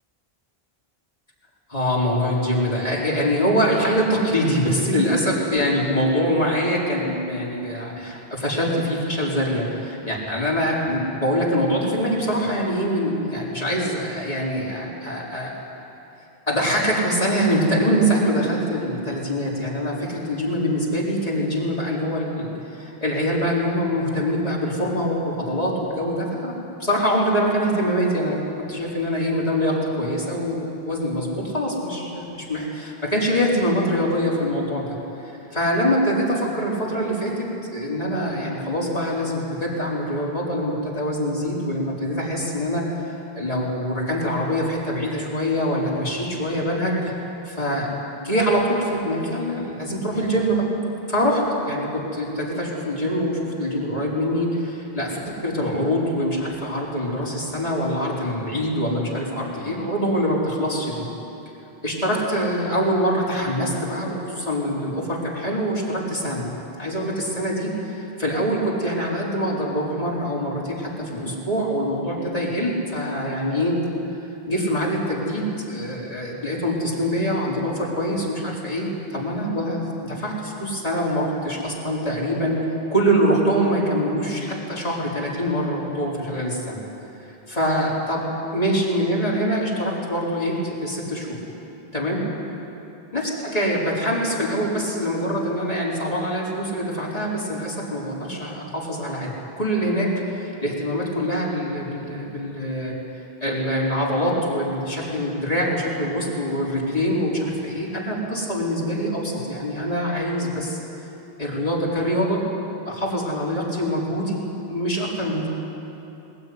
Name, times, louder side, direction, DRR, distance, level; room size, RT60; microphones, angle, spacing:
voice 1, 1.7-15.5 16.5-28.4 28.7-34.9 35.2-47.1 47.4-47.9 48.2-50.7 51.1-61.1 61.8-66.5 66.8-73.8 74.5-82.6 82.9-86.8 87.5-88.3 88.5-91.4 91.9-92.2 93.1-103.0 103.4-110.8 111.4-112.4 112.8-114.4 114.7-115.5, equal, 40° left, -6 dB, 4.9 m, -24 dB
20.5 x 20.5 x 9.8 m, 2.9 s
omnidirectional pair, 1.0 m